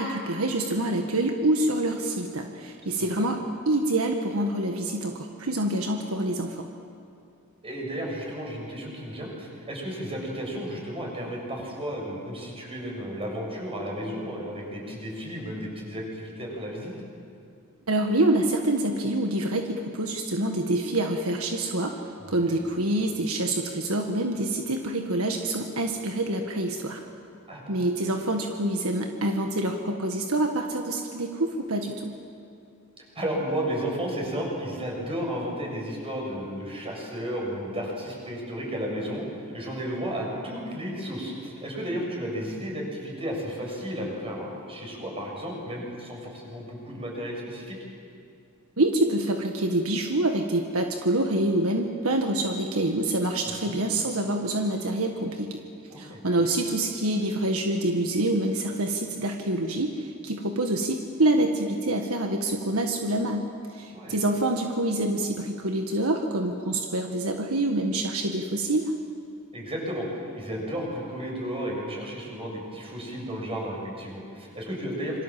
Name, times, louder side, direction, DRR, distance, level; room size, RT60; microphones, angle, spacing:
voice 1, 0.0-6.7 17.9-22.0 22.3-27.0 27.7-32.2 48.8-55.6 56.0-68.9, right 1 dB, 75° right, 4 dB, 1.7 m, -26 dB
voice 2, 2.9-3.3 7.6-16.9 22.4-22.6 27.5-27.8 33.1-47.8 53.7-53.8 55.9-56.4 63.9-64.2 69.5-75.2, equal, 25° right, -1 dB, 7.3 m, -33 dB
27.5 x 25.0 x 7.7 m, 2.6 s
head